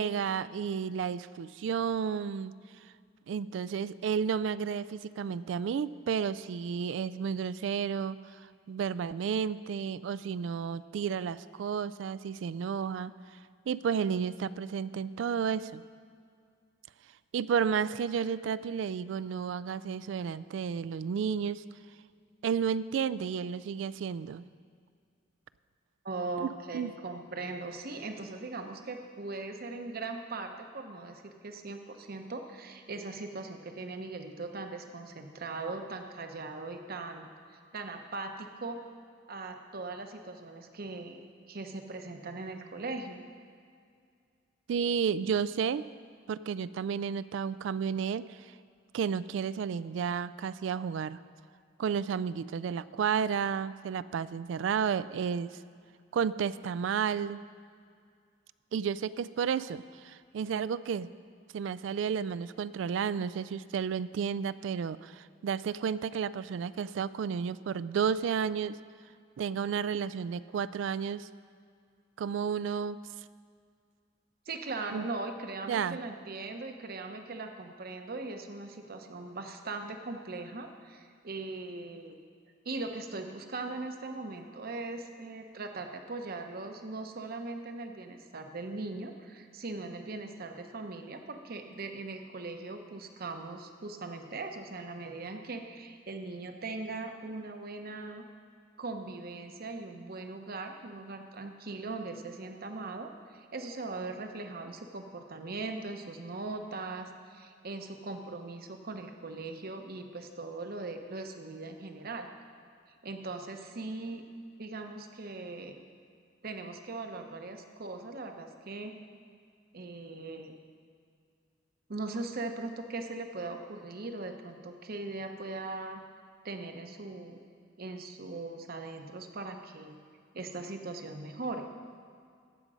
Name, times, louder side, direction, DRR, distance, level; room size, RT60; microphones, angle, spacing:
voice 1, 0.0-2.5 3.3-13.1 13.7-15.8 17.3-21.6 22.4-24.4 26.4-26.9 44.7-45.8 46.3-48.2 48.9-51.2 51.8-55.5 56.1-57.4 58.7-61.1 61.5-68.8 69.4-71.3 72.2-73.0 74.9-75.1 75.7-76.0, right 7 dB, 70° right, 16 dB, 0.3 m, -32 dB
voice 2, 26.0-38.8 39.3-43.2 74.5-82.2 82.6-98.2 98.8-112.3 113.0-114.2 114.6-115.8 116.4-119.0 119.7-120.5 121.9-126.0 126.4-127.4 127.8-130.0 130.3-131.7, right 3 dB, 50° right, 5 dB, 0.8 m, -40 dB
15.5 x 5.2 x 6.1 m, 2.2 s
head